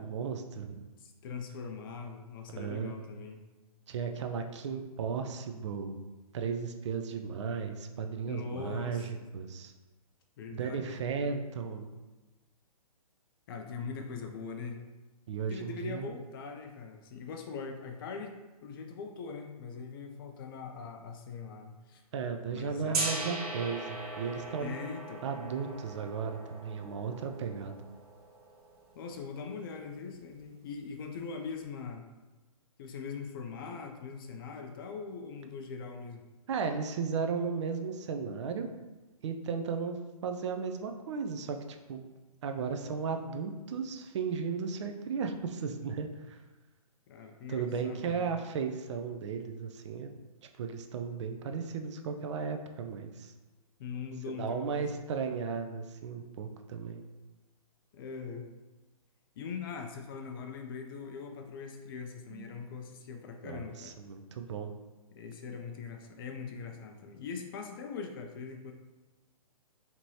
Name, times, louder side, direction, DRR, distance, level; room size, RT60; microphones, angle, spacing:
voice 1, 0.0-0.8 2.5-2.9 3.9-6.0 6.3-9.7 10.5-11.9 13.8-14.0 15.3-16.1 22.1-24.8 25.2-27.8 36.5-38.7 39.2-41.6 41.9-42.0 42.4-46.4 47.5-50.1 50.6-53.3 54.3-57.0 62.3-62.4 63.4-64.7, right 6 dB, 50° right, 6 dB, 0.4 m, -35 dB
voice 2, 1.0-3.4 8.3-9.3 10.4-11.1 13.5-14.8 15.5-22.0 22.5-23.1 24.6-25.2 28.9-32.1 32.8-36.3 47.1-48.3 53.8-55.0 57.9-58.5 59.4-64.0 65.1-68.7, left 5 dB, 35° left, 4 dB, 0.4 m, -42 dB
Gong, 22.9-28.8, right 2 dB, 75° right, 1.1 m, -39 dB
4.5 x 2.9 x 2.7 m, 1.1 s
hypercardioid pair, 140°, 20 cm